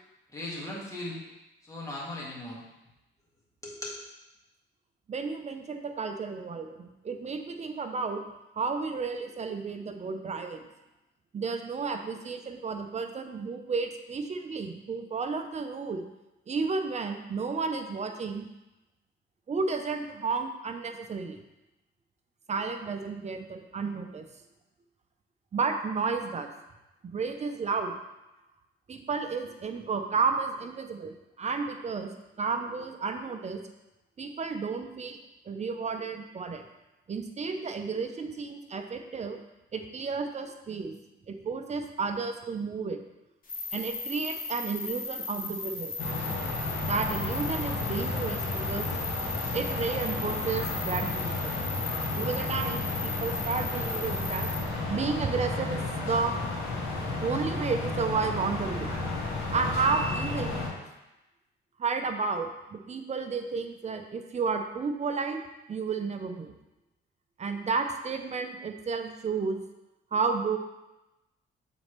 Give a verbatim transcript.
Rage wouldn't feel so normal anymore. When you mentioned the cultural world, it made me think about how we really celebrate the good drivings. There's no appreciation for the person who waits patiently, who follows the rule, even when no one is watching, who doesn't honk unnecessarily. Silence doesn't get the unnoticed. But noise does. Rage is loud. People is in calm is invisible. And because calm goes unnoticed, people don't feel rewarded for it. Instead, the aggression seems effective. It clears the space. It forces others to move it. And it creates an illusion of division. That illusion is dangerous because it reinforces grandeur. Over the time, people start believing that being aggressive is the only way to survive on the road. I have even heard about the people they think that if you are too polite, you will never move. And that statement itself shows how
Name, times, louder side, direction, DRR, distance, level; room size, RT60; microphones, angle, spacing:
voice 1, 0.3-1.2 1.6-2.7 3.6-4.0, left 1 dB, 15° left, -5 dB, 2.0 m, -38 dB
voice 2, 5.1-8.2 8.6-10.6 11.3-16.0 16.5-18.5 19.5-21.4 22.5-24.2 25.5-26.5 27.0-27.9 28.9-32.1 32.4-33.6 34.2-35.2 35.5-36.6 37.1-39.4 39.7-40.9 41.3-43.0 43.7-45.9 46.8-48.9 49.5-51.6 52.2-54.5 54.9-56.3 57.2-58.9 59.5-60.6 61.8-65.4 65.7-66.5 67.4-69.6 70.1-70.6, right 4 dB, 35° right, 6 dB, 0.7 m, -32 dB
sound 1, 43.5-54.6, left 2 dB, 45° left, 1.6 m, -36 dB
Beijing Subway (China), 46.0-60.7, left 2 dB, 85° left, 2.0 m, -32 dB
7.0 x 4.1 x 3.3 m, 0.98 s
cardioid pair, 90°, 20 cm